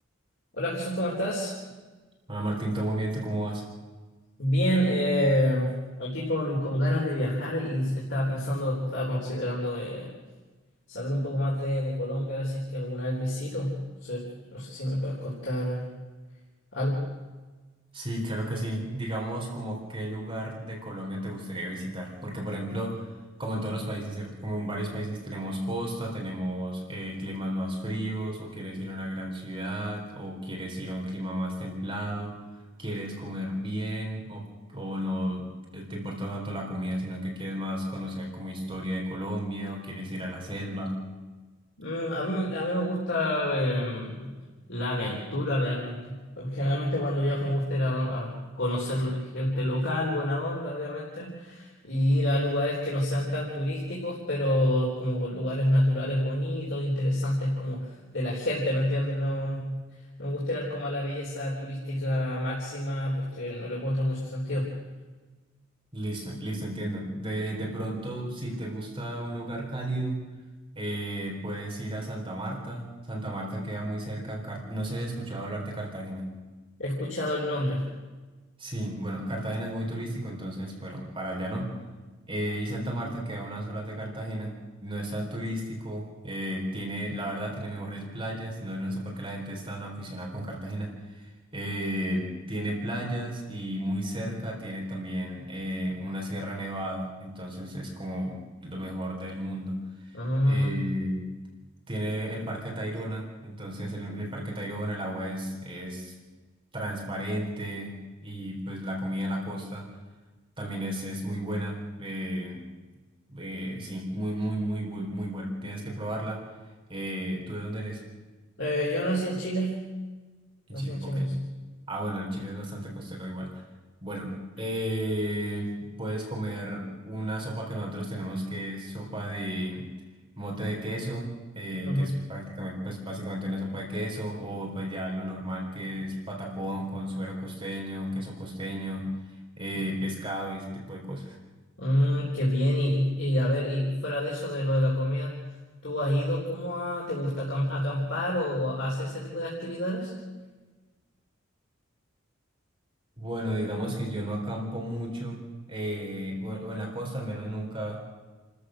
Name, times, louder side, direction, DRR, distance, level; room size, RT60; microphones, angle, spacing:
voice 1, 0.5-1.5 4.4-10.1 10.9-13.7 14.0-15.9 16.7-17.1 41.8-44.4 44.7-48.3 48.6-59.8 60.2-64.7 76.8-77.9 100.1-101.0 118.6-119.8 120.7-121.5 131.8-132.2 141.8-145.4 145.8-150.1, left 1 dB, 65° left, -5 dB, 3.8 m, -28 dB
voice 2, 2.3-3.6 17.9-23.1 23.4-32.4 32.8-41.0 65.9-70.2 70.8-76.3 78.6-81.7 82.3-84.6 84.8-100.1 100.5-101.3 101.9-106.1 106.7-109.9 110.6-112.6 113.3-116.4 116.9-118.0 120.7-121.3 121.9-123.6 124.0-129.9 130.4-139.1 139.6-141.4 153.2-155.4 155.7-158.0, right 1 dB, 25° right, -1 dB, 3.9 m, -33 dB
29.0 x 14.0 x 6.4 m, 1.3 s
head